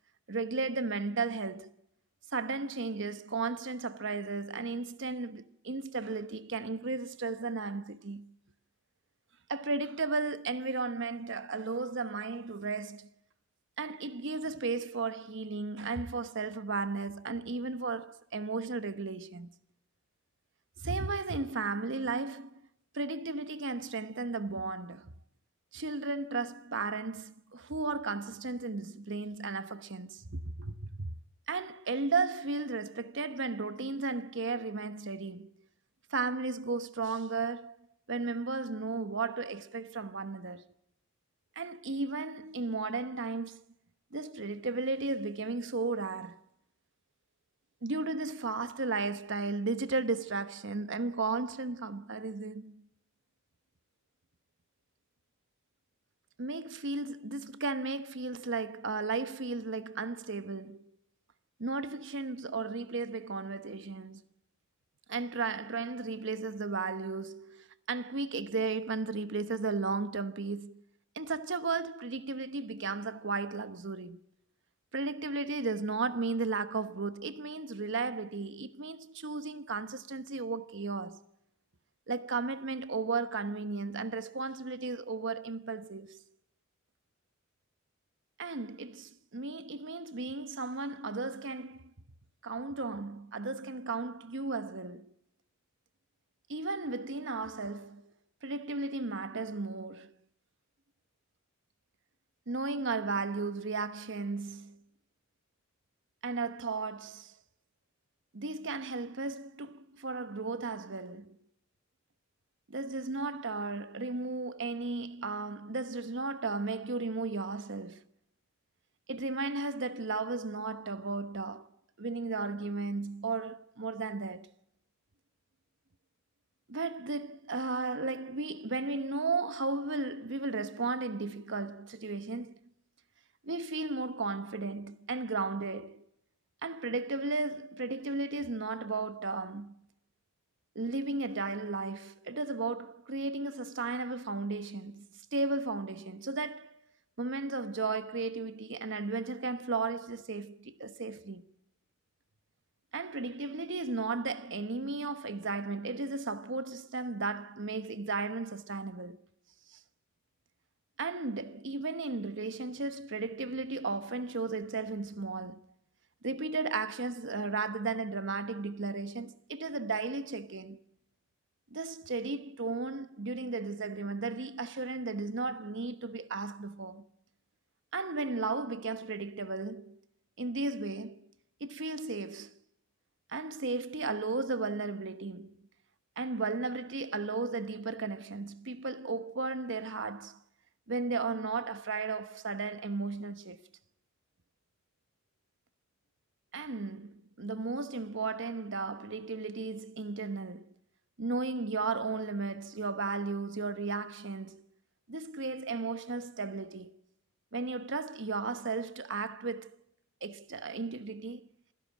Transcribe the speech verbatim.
regulate the mental health. Sudden changes, constant surprises, and instant instability can increase stress and anxiety. A predictable environment uh, allows the mind to rest, and it gives a space for healing and for self awareness and even for emotional regulations. Same way in family life, predictability can strengthen the bond. Children trust parents who are consistent in disciplines and affections. And elders feel respected when routines and care remain steady. Families go stronger when members know what to expect from one another. And even in modern times, this predictability is becoming so rare. Due to this fast lifestyle, digital distractions, and constant comparison, make feels this can make feels like uh, life feels like unstable. Notifications are replaced by conversations, and tra- trends replaces the values, and quick excitement replaces the long-term peace. In such a world, predictability becomes a quiet luxury. Predictability does not mean the lack of growth, it means reliability. It means choosing consistency over chaos, like commitment over convenience and responsibilities over impulsives. And it's me it means being someone others can count on, others can count you as well. Even within ourselves, predictability matters more. Knowing our values, reactions, and our thoughts, these can help us to for our growth as well. This does not uh, remove any. Um, this does not uh, make you remove yourself. It reminds us that love is not about uh, winning the arguments or more than that. But that, uh, like we, when we know how we will we will respond in difficult situations, we feel more confident and grounded. And predictability, predictability is not about um, living a daily life. It is about creating a sustainable foundation, stable foundation, so that moments of joy, creativity, and adventure can flourish safety, safely. And predictability is not the enemy of excitement, it is a support system that makes excitement sustainable. And even in relationships, predictability often shows itself in small, repeated actions uh, rather than a dramatic declarations. It is a daily check in. The steady tone during the disagreement, the reassurance that does not need to be asked for. And when love becomes predictable, in this way, it feels safe. And safety allows the vulnerability. And vulnerability allows the deeper connections. People open their hearts when they are not afraid of sudden emotional shift. And the most important uh, predictability is internal. Knowing your own limits, your values, your reactions. This creates emotional stability. When you trust yourself to act with ext- integrity,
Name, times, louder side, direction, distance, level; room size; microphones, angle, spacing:
voice 1, 0.3-1.7 2.3-8.3 9.5-13.1 13.8-19.5 20.8-22.6 22.9-25.1 25.7-31.1 31.5-35.5 36.1-37.8 38.1-40.6 41.6-43.6 44.1-46.4 47.8-52.8 56.4-60.8 61.6-64.2 65.1-70.8 71.2-74.2 74.9-81.2 82.1-86.2 88.4-91.9 92.4-95.1 96.5-98.1 98.4-100.1 102.5-104.8 106.2-107.3 108.3-111.4 112.7-118.0 119.1-121.7 122.0-124.5 126.7-132.5 133.4-136.0 136.6-139.7 140.7-145.1 145.3-146.8 147.2-151.4 152.9-159.2 159.7-159.8 161.0-165.6 166.2-170.8 171.7-177.0 177.9-180.0 180.4-181.3 181.6-182.5 183.3-185.5 186.2-190.4 190.9-193.6 196.5-200.7 201.2-204.6 205.1-206.9 207.5-209.7 210.2-211.5, right 3 dB, 65° right, 1.1 m, -35 dB
26.5 x 17.0 x 7.4 m
head